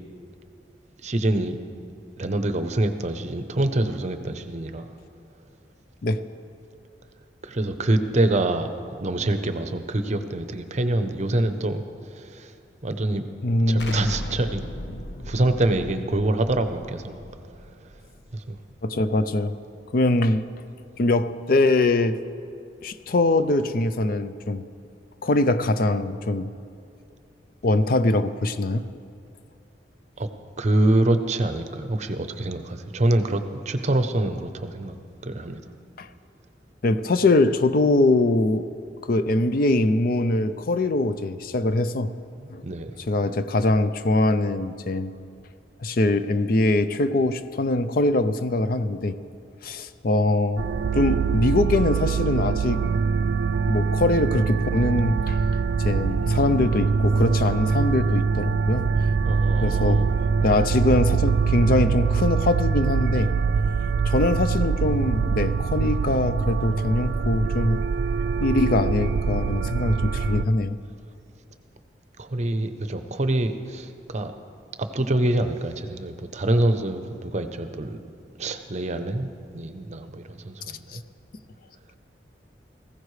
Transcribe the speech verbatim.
시즌이 레너드가 우승했던 시즌, 토론토에서 우승했던 시즌이라 네. 그래서 그때가 너무 재밌게 봐서 그 기억 때문에 되게 팬이었는데 요새는 또 완전히 음... 잘 못하는 부상 때문에 이게 골골하더라고요 계속. 그래서 맞아요 맞아요. 그러면 좀 역대 슈터들 중에서는 좀 커리가 가장 좀 원탑이라고 보시나요? 어 그렇지 않을까요? 혹시 어떻게 생각하세요? 저는 그렇 슈터로서는 그렇다고 생각을 합니다. 네, 사실 저도 그 엔비에이 입문을 커리로 이제 시작을 해서 네. 제가 이제 가장 좋아하는 이제 사실 엔비에이 최고 슈터는 커리라고 생각을 하는데 어, 좀 미국에는 사실은 아직 뭐 커리를 그렇게 보는 이제 사람들도 있고 그렇지 않은 사람들도 있더라고요. 그래서 네, 아직은 사실 굉장히 좀 큰 화두긴 한데 저는 사실은 좀 네, 커리가 그래도 당연코 좀 일 위가 아닐까라는 생각이 좀 들긴 하네요. 커리, 그죠. 커리가 압도적이지 않을까요? 제 생각에. 뭐 다른 선수 누가 있죠? 또 레이 알렌이 있나 뭐 이런 선수가 있나요?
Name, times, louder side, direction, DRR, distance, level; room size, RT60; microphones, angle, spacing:
voice 1, 1.0-1.6 2.2-4.9 7.4-11.8 12.1-12.5 12.8-13.3 13.7-14.6 15.3-17.2 18.3-18.6 30.2-30.3 30.6-35.0 35.2-35.6 42.4-42.9 56.2-56.6 59.2-60.1 72.2-74.3 74.8-78.0 78.4-79.3 79.5-81.0, right 1 dB, 40° right, 8 dB, 0.7 m, -25 dB
voice 2, 13.4-14.0 18.8-19.5 19.9-20.5 21.0-22.2 22.8-24.7 25.2-26.5 27.6-28.9 36.0-36.1 36.8-38.7 39.0-42.1 42.5-42.6 43.1-45.1 45.8-49.2 49.6-50.6 50.9-52.8 53.7-55.4 55.8-58.9 59.6-60.1 60.4-63.3 64.1-67.8 68.4-70.8, left 2 dB, 55° left, 12 dB, 0.5 m, -22 dB
Explosion, 13.8-18.6, left 1 dB, 75° left, 0.8 m, -37 dB
sound 1, 50.6-70.5, right 5 dB, 90° right, 0.3 m, -23 dB
19.5 x 15.5 x 3.2 m, 2.4 s
head